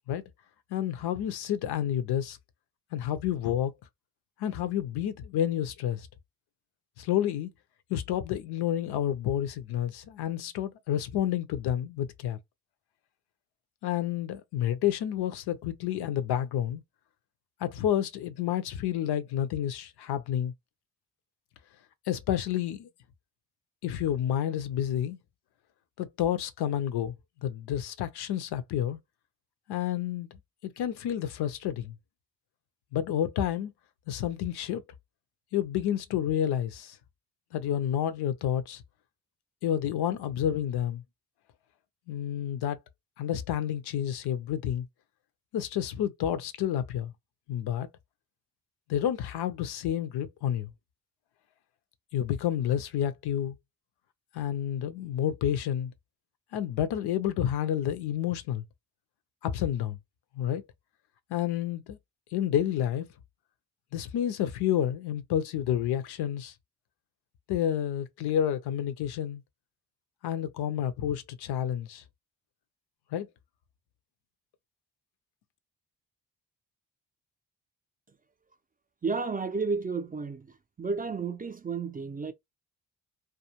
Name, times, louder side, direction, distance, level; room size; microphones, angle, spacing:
voice 1, 0.7-2.4 2.9-3.7 4.4-6.1 7.0-7.5 7.9-12.4 13.8-16.8 17.6-20.5 22.1-22.9 23.8-25.2 26.0-27.2 27.4-29.0 29.7-30.3 30.6-32.0 32.9-33.7 34.1-34.8 35.5-37.0 37.5-38.8 39.6-41.0 42.1-42.8 43.2-44.9 45.5-47.1 47.5-47.9 48.9-50.7 52.1-53.6 54.3-55.9 56.5-58.6 59.4-60.0 60.3-60.6 61.3-62.0 62.3-63.1 63.9-66.5 67.5-69.4 70.2-72.0 73.1-73.3, left 10 dB, 65° left, 0.6 m, -29 dB
voice 2, 79.0-82.3, right 4 dB, 20° right, 0.4 m, -32 dB
2.3 x 2.3 x 2.8 m
hypercardioid pair, 45°, 41 cm